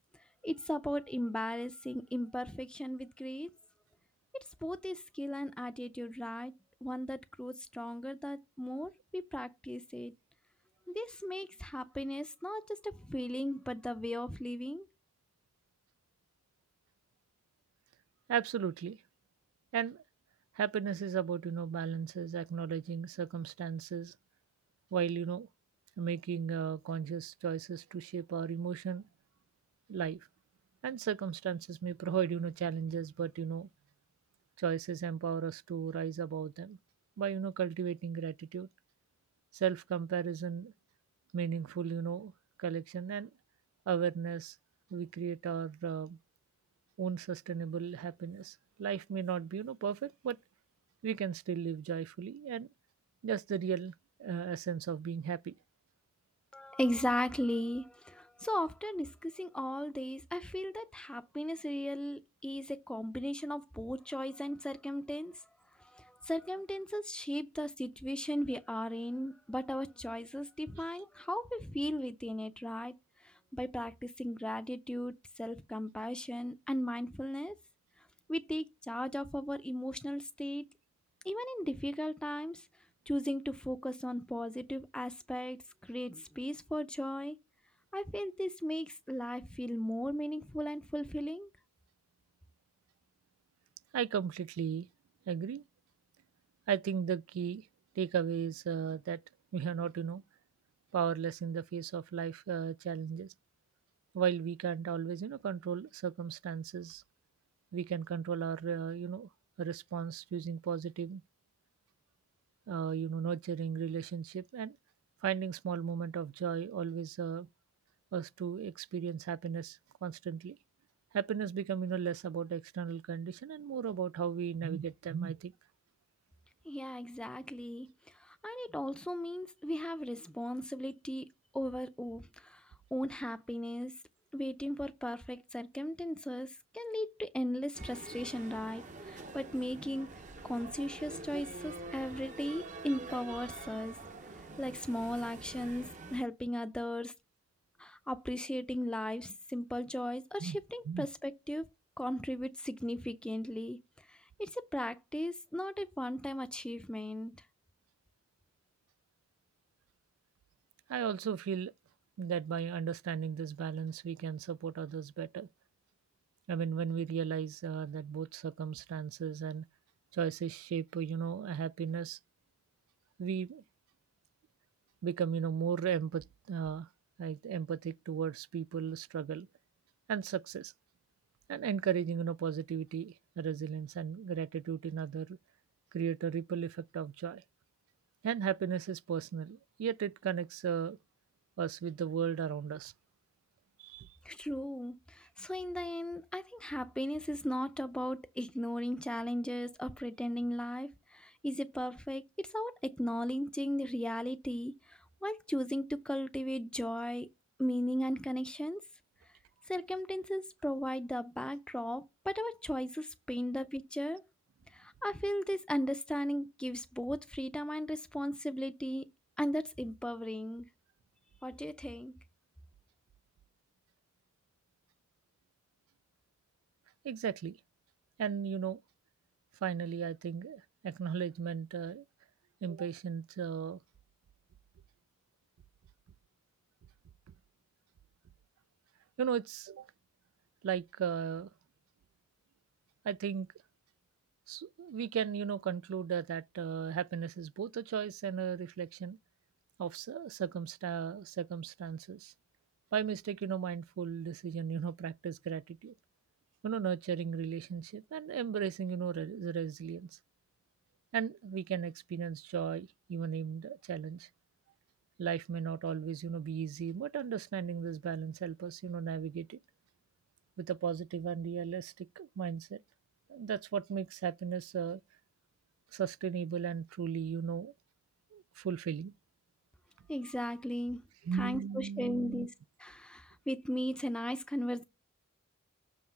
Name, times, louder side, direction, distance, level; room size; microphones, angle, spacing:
voice 1, 0.4-3.5 4.6-6.5 6.8-10.1 10.9-14.9 56.5-65.3 65.9-72.9 73.5-75.1 75.4-77.5 78.3-80.6 81.2-82.6 83.1-85.6 85.9-87.4 87.9-91.5 126.7-127.9 128.4-131.2 131.5-132.2 132.5-132.6 132.9-133.9 134.3-140.1 140.5-144.0 144.6-147.1 147.8-151.7 152.0-153.8 154.4-157.3 194.3-204.7 205.2-207.3 207.6-208.8 209.7-214.2 214.7-219.0 219.4-220.7 221.4-222.1 280.1-281.0 281.4-282.5 282.8-284.8, equal, 5° left, 0.5 m, -37 dB
voice 2, 18.3-19.0 19.7-20.0 20.6-24.1 24.9-25.5 26.0-29.1 29.9-30.3 30.8-33.7 34.6-36.8 37.2-38.7 39.5-40.7 41.3-42.3 42.6-43.3 43.9-44.6 44.9-46.2 47.0-50.4 51.0-52.7 53.2-53.9 54.2-55.5 70.8-70.9 93.9-94.9 95.3-95.6 96.7-97.6 98.0-99.2 99.5-100.2 100.9-103.3 104.1-107.0 107.7-109.3 109.6-111.2 112.7-114.8 115.2-117.5 118.1-120.6 121.1-125.5 150.4-150.6 150.9-151.1 160.9-161.7 162.2-165.5 166.5-169.6 170.1-172.2 173.2-173.6 175.0-176.9 177.2-179.5 180.1-180.7 181.5-185.4 185.9-187.4 188.2-191.0 191.6-192.9 193.8-194.1 227.0-227.6 228.2-228.8 229.6-232.0 232.6-233.8 239.2-239.9 240.6-241.5 243.0-243.5 244.5-249.2 249.8-252.3 252.9-255.9 256.6-260.1 261.1-264.3 265.2-269.6 270.6-272.8 273.3-275.0 275.9-277.7 278.3-279.1 281.2-282.5, right 8 dB, 80° right, 0.3 m, -35 dB
sound 1, 137.7-146.2, right 3 dB, 35° right, 0.7 m, -46 dB
7.4 x 3.1 x 5.8 m
head